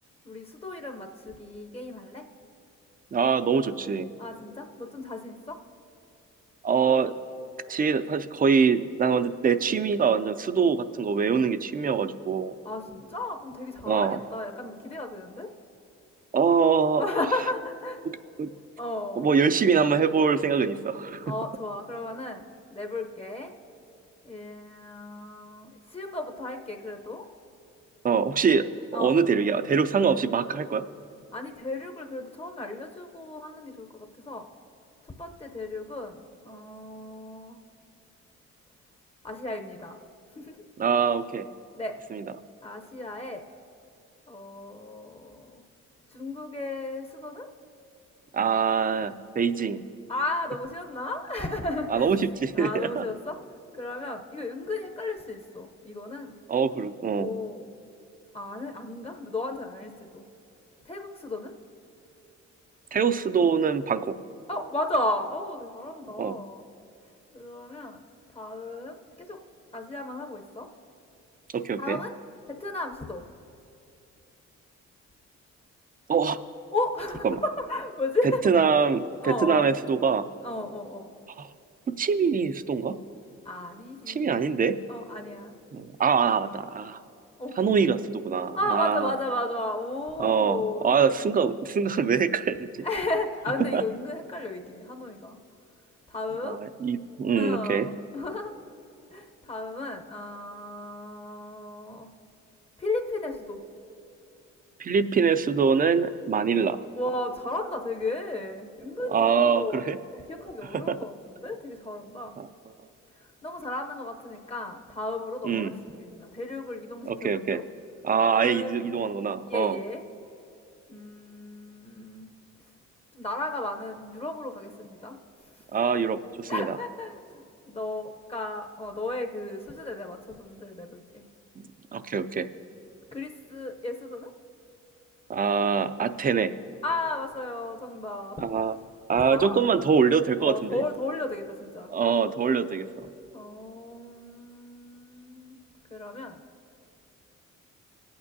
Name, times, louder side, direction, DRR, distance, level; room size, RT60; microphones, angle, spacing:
voice 1, 0.2-2.3 4.2-5.6 12.6-15.5 17.0-18.0 18.8-19.3 21.2-23.5 24.2-27.3 28.9-29.1 31.3-34.5 35.2-37.6 39.2-40.0 40.3-40.6 41.7-42.0 42.6-43.4 44.3-45.6 46.1-47.5 50.1-52.1 52.5-53.4 53.7-56.3 57.1-57.6 58.3-60.3 60.9-61.5 64.5-66.7 67.3-68.0 68.3-69.4 69.7-70.7 71.8-72.2 72.5-73.2 76.7-78.4 79.2-79.7 80.4-81.1 83.4-84.6 84.9-85.6 87.4-87.5 88.6-91.1 92.8-95.4 96.1-96.6 97.3-98.5 99.1-102.1 102.8-103.6 106.9-109.8 110.1-111.1 111.4-112.3 113.4-117.7 118.3-118.8 119.5-120.0 120.9-122.3 123.1-125.2 126.5-131.3 133.1-134.3 136.8-138.4 139.3-139.7 140.4-141.9 143.3-145.6 145.9-146.4, left 2 dB, 20° left, 4 dB, 0.7 m, -34 dB
voice 2, 3.1-4.1 6.6-7.1 7.7-12.5 13.9-14.2 16.3-17.0 18.0-18.1 18.4-18.5 19.2-21.3 28.0-28.7 28.9-30.8 40.8-41.5 42.1-42.2 48.3-49.8 51.9-53.1 56.5-57.3 62.9-64.2 66.2-66.4 71.5-72.0 76.1-76.4 77.2-77.4 78.4-80.3 81.4-81.5 81.9-83.0 84.1-84.8 85.7-87.0 87.6-89.1 90.2-92.7 93.7-93.8 96.4-97.9 104.8-106.8 109.1-110.0 110.6-111.0 112.4-112.5 115.4-115.7 117.1-117.6 118.0-119.8 125.7-126.8 131.6-131.7 131.9-132.5 135.3-136.5 138.4-138.8 139.1-140.8 141.9-143.1, right 6 dB, 30° right, 12 dB, 0.4 m, -24 dB
19.0 x 8.7 x 2.7 m, 2.7 s
cardioid pair, 90°, 30 cm